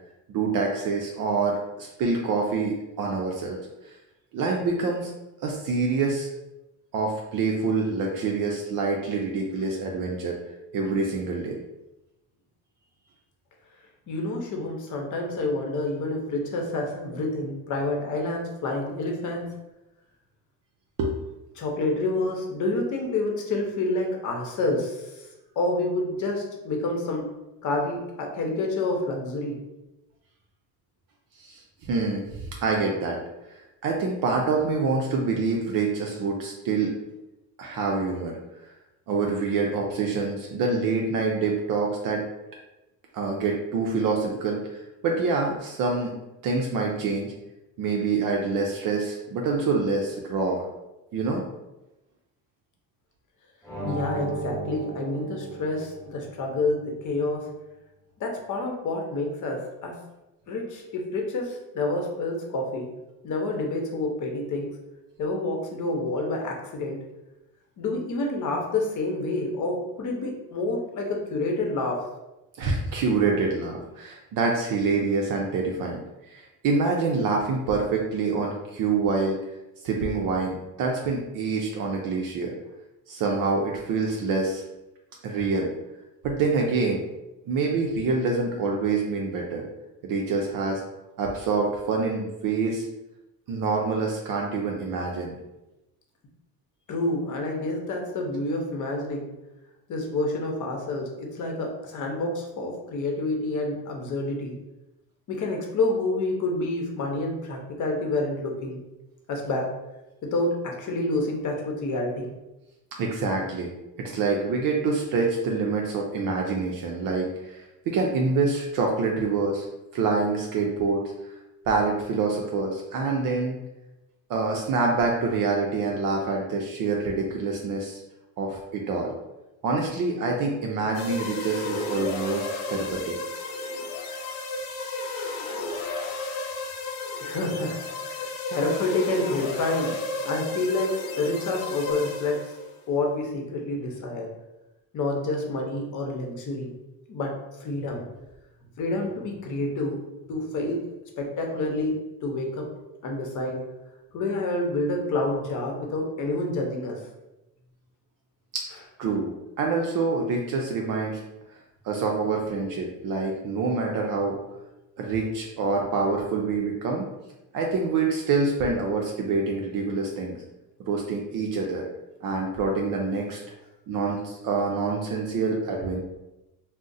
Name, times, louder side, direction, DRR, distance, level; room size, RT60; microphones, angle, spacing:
voice 1, 0.3-3.6 4.3-5.1 5.4-6.3 6.9-10.4 10.7-11.6 21.0-21.1 31.4-33.2 33.8-36.9 37.6-38.4 39.1-42.2 43.1-46.1 46.4-47.3 47.8-50.7 51.1-51.4 72.6-76.0 76.3-79.4 79.8-82.5 83.1-84.6 85.2-85.7 86.2-87.0 87.5-89.6 90.0-90.8 91.2-92.8 93.5-95.4 113.0-113.7 114.0-119.6 119.9-121.0 121.7-123.5 124.3-128.0 128.4-129.1 129.6-133.2 158.5-158.6 159.0-161.2 161.8-164.4 165.0-167.1 167.5-170.4 170.9-171.8 172.2-173.4 173.9-176.0, right 4 dB, 60° right, 0 dB, 0.5 m, -26 dB
voice 2, 14.1-19.5 21.5-25.3 25.6-27.3 27.6-29.6 53.8-57.4 58.2-59.9 60.5-62.9 63.2-64.7 65.2-67.0 67.8-72.0 96.9-99.3 99.9-104.5 105.3-108.8 109.3-109.7 110.2-112.3 137.2-142.5 142.9-144.3 144.9-146.7 147.1-147.3 147.6-148.0 148.8-150.0 150.3-150.8 151.2-152.7 153.0-153.6 154.1-157.0, left 2 dB, 50° left, 1 dB, 0.8 m, -28 dB
sound 1, 53.6-56.3, right 2 dB, 5° left, 0.9 m, -33 dB
sound 2, 130.9-142.7, left 3 dB, 85° left, 0.6 m, -33 dB
2.5 x 2.0 x 3.9 m, 0.97 s
cardioid pair, 115°, 38 cm